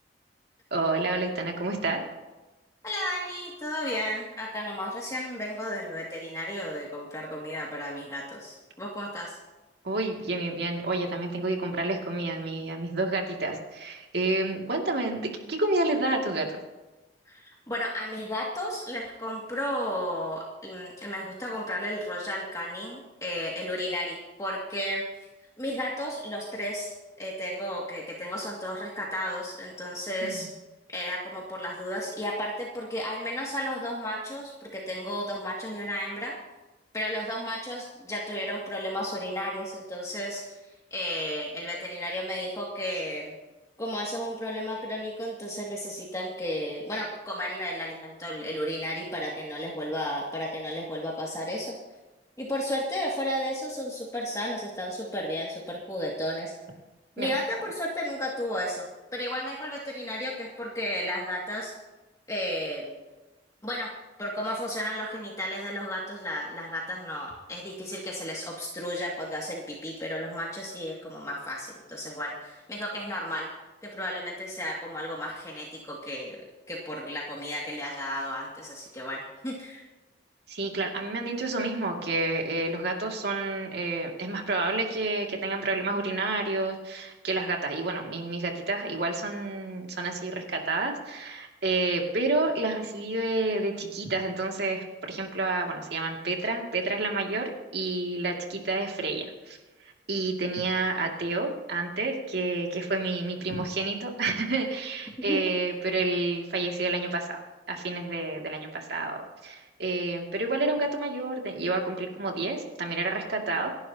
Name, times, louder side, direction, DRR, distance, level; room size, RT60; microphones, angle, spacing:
voice 1, 0.7-2.0 9.8-16.5 30.2-30.4 57.2-57.3 80.5-99.6 100.1-107.4 107.7-113.7, right 2 dB, 65° right, 1 dB, 2.4 m, -29 dB
voice 2, 2.8-9.4 17.3-25.0 25.6-30.5 30.9-36.3 36.9-40.4 40.9-43.4 43.8-51.7 52.4-56.5 57.2-58.8 59.1-61.7 62.3-63.0 63.6-63.9 64.2-73.5 73.8-76.4 76.7-79.8 103.5-103.6 105.2-105.4, equal, 20° left, -4 dB, 2.3 m, -33 dB
28.5 x 11.5 x 2.9 m, 1.1 s
head